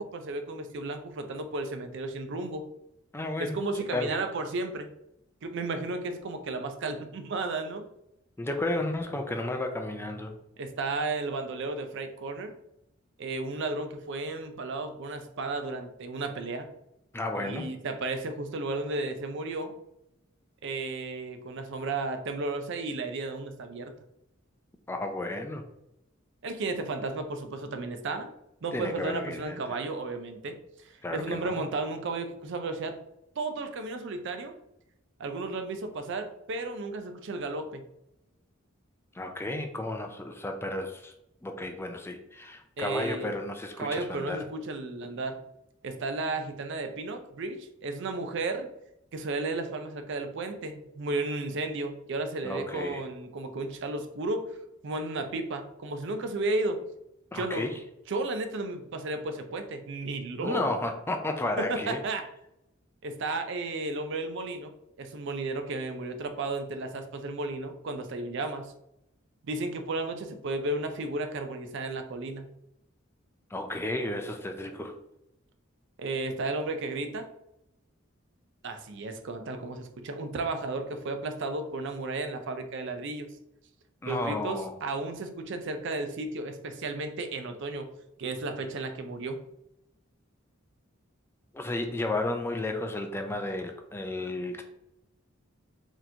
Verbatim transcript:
pues se ve con un vestido blanco flotando por el cementerio sin rumbo. Ah, bueno. Es como si caminara por siempre. Me imagino que es como que la más calmada, ¿no? Yo creo, ¿no? Es como que nomás va caminando. Está el bandolero de Fright Corner, eh, un ladrón que fue empalado por una espada durante una pelea. Ah, bueno. Y te aparece justo el lugar donde se murió, eh, con una sombra temblorosa y la herida de donde está abierta. Ah, bueno. El jinete fantasma, por supuesto, también está. No puede faltar una persona en caballo, obviamente. Claro, es un hombre no. montado en un caballo que cruza a velocidad todo el camino solitario. Algunos lo han visto pasar, pero nunca se escucha el galope. Ok, ¿cómo no? O sea, pero es... Ok, bueno, sí. Caballo, eh, pero no se escucha caballo, el andar. Caballo, pero no se escucha el andar. Está la gitana de Pinnock Bridge. Es una mujer que suele leer las palmas cerca del puente. Murió en un incendio y ahora se le okay. ve con como que un chal oscuro fumando una pipa, como si nunca se hubiera ido. Yo, okay. no, yo la neta no me pasaría por ese puente. Ni lo. No, ¿para qué? Está eh, el hombre del molino. Es un molinero que murió atrapado entre las aspas del molino cuando estalló en llamas. Dicen que por la noche se puede ver una figura carbonizada en la colina. Ok, eso es tétrico. Eh, está el hombre que grita. Así es, tal como se escucha. Un trabajador que fue aplastado por una muralla en la fábrica de ladrillos. Los no. gritos aún se escuchan cerca del sitio, especialmente en otoño, que es la fecha en la que murió. O sea, llevaron muy lejos el tema del... El...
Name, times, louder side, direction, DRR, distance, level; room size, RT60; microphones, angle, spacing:
voice 1, 0.0-2.7 3.4-4.9 5.4-7.8 10.6-12.5 13.2-16.7 17.4-19.7 20.6-23.9 26.4-28.3 28.6-32.9 33.4-34.5 35.2-37.8 42.8-43.4 43.8-45.4 45.8-48.7 49.1-54.4 54.8-56.8 57.3-57.7 58.1-60.6 61.6-62.3 63.0-64.7 65.0-68.7 69.5-72.5 76.0-77.3 78.6-83.3 84.0-87.9 88.2-89.4, right 2 dB, 60° right, 7 dB, 0.5 m, -33 dB
voice 2, 3.1-4.2 8.4-10.4 17.1-17.7 24.9-25.6 28.7-29.6 31.0-31.7 39.1-41.1 41.4-44.4 52.4-53.0 57.3-57.8 60.4-62.0 73.5-74.9 84.0-84.7 91.5-94.6, left 2 dB, 10° left, 4 dB, 0.3 m, -33 dB
4.1 x 2.9 x 2.7 m, 0.84 s
head